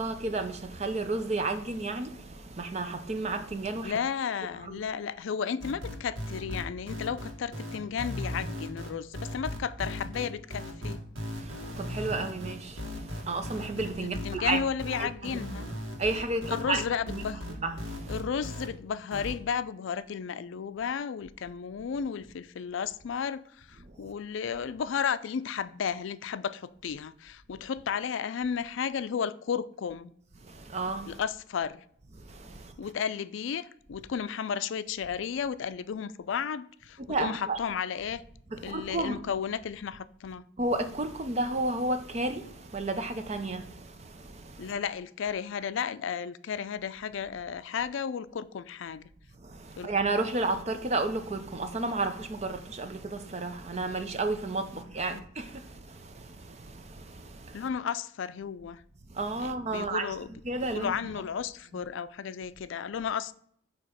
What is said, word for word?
كده مش هتخلي الرز يعجن يعني؟ ما احنا حاطين معاه بتنجان وحاجات. لا لا لا، هو انت ما بتكتري، يعني انت لو كترت بتنجان بيعجن الرز، بس ما تكتر، حبايه بتكفي. طب حلو قوي، ماشي. انا اصلا بحب البتنجان البتنجان هو اللي بيعجنها. اي حاجه يتحط الرز بقى بتبهر الرز بتبهريه بقى ببهارات المقلوبه والكمون والفلفل الاسمر والبهارات اللي انت حباها، اللي انت حابه تحطيها، وتحط عليها اهم حاجه اللي هو الكركم اه الاصفر، وتقلبيه، وتكون محمره شويه شعريه وتقلبيهم في بعض، وتقوم حطهم على ايه المكونات اللي احنا حطيناها. هو الكركم ده هو هو الكاري ولا ده حاجه تانية؟ لا لا، الكاري هذا لا، الكاري هذا حاجه حاجه والكركم حاجه. يعني اروح للعطار كده اقول له كركم؟ اصلا انا ما اعرفوش، ما جربتوش قبل كده الصراحه، انا ماليش قوي في المطبخ يعني. لونه اصفر هو، اه بيقولوا بيقولوا عنه العصفر او حاجه زي كده، لونه اصفر.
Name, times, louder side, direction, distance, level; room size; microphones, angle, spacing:
voice 1, 0.0-3.9 4.7-4.8 11.3-14.6 15.0-15.1 16.0-17.2 17.6-18.2 24.0-24.1 30.4-31.2 32.2-32.7 37.0-37.6 38.5-39.2 40.6-44.7 49.4-57.7 59.1-60.1 60.4-60.9, right 2 dB, 35° right, 0.6 m, -32 dB
voice 2, 3.8-11.1 14.0-15.7 16.5-17.5 18.1-30.1 31.1-31.8 32.8-38.2 38.6-40.4 44.6-49.1 49.8-49.9 55.1-55.2 57.5-58.8 59.4-60.3 60.7-63.3, left 7 dB, 70° left, 0.4 m, -33 dB
sound 1, 5.6-18.7 19.1-19.3, left 1 dB, 85° right, 1.6 m, -37 dB
8.5 x 2.9 x 4.9 m
head